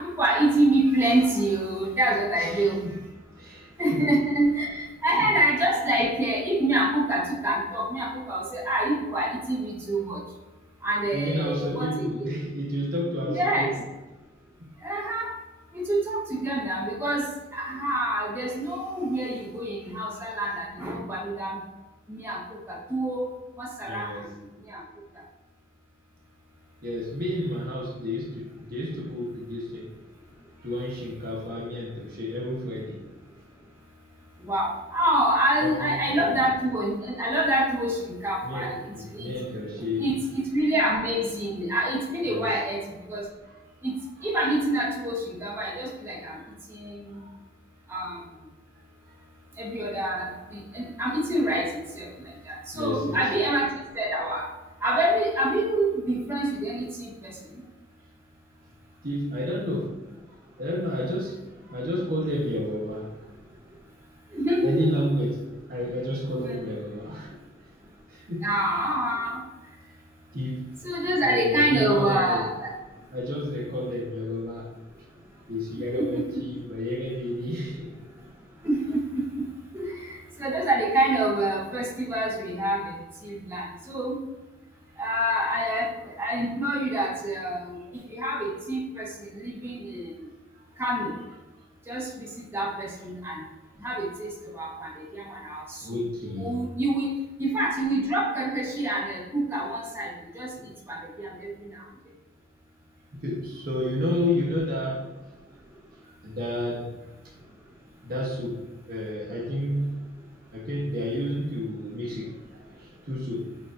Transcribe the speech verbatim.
People are eating me plenty. Oh, that's what I do. And I just like uh, if me and Kuka too can talk, me and Kuka will say, ah, you people are eating me too much. And You mean uh, outside what people? again? It will talk to outside Yes. people. Uh-huh. It will talk to them now because ah, there's nowhere you go in Hausa land and you know Bandam, me and Kuka, tuwo, masara, Yes. and me and Kuka. Yes. Me in my house they used to they used to cook this thing. Tuwon shinkafa, miyan taushe every Friday. Wow. Oh, I, I, I love that tuwo. I love that tuwo Miyan shinkafa. It's, it's, miyan taushe. it's, it's really amazing. Uh, it's been a while Yes. I ate it because it's, if I'm eating that tuwo shinkafa, I just feel like I'm eating um, every other thing. And I'm eating rice itself like that. Yes, So have yes. you ever tasted our have you have you been friends with any tea person? Thief, I don't know. I don't know. I just I just call them Yoruba. Any language, I, I just call them Yoruba. Ah, Thief, so those are the kind of Yoruba thief. uh, I just they call them Yoruba. It's Yoruba thief, Bayere lady. so those are the kind of uh, festivals we have in Cleveland. So uh, I I implore you that um, if you have a tea person living in Kano, just visit that person and have a taste of our pounded yam and our soup. You Okay. will, you will, in fact, you will drop kakashi and uh, cook at one side. You just eat pounded yam every now and then. Okay. So you know you know that that that soup. Uh, I think I think they are using to mix it two soup.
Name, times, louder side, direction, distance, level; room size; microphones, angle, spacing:
voice 1, 0.0-2.9 3.8-10.2 10.8-12.0 13.4-13.7 14.8-15.3 15.7-21.6 22.1-24.2 24.7-24.8 34.4-39.3 40.0-42.8 43.1-43.3 43.8-43.9 44.2-46.4 46.7-47.1 47.9-48.2 49.6-52.1 52.5-53.7 53.9-54.5 54.8-57.3 64.3-64.8 66.4-66.6 68.4-69.4 70.8-72.7 75.9-76.2 78.6-79.3 79.7-80.1 80.4-83.0 83.2-84.2 85.0-85.9 86.2-87.8 88.1-89.1 89.3-90.1 90.8-91.1 91.9-92.3 92.5-93.4 93.8-95.8 96.3-97.1 97.4-100.5 100.9-101.5, right 1 dB, 15° right, 0.9 m, -26 dB
voice 2, 2.4-3.0 3.4-4.1 5.2-5.3 11.1-13.8 23.8-24.3 26.8-29.9 30.6-33.0 35.6-36.4 38.4-40.1 42.3-42.5 45.8-45.9 46.3-46.4 47.1-47.4 52.7-53.3 59.0-60.0 60.3-63.3 64.6-67.4 68.1-68.5 70.3-70.7 71.2-72.5 73.1-74.7 75.5-78.0 87.8-88.2 93.2-93.4 95.8-96.6 100.5-100.8 103.1-105.1 106.1-107.0 107.2-107.4 108.0-110.0 110.5-113.6, left 1 dB, 55° right, 1.0 m, -31 dB
7.3 x 2.6 x 2.5 m
head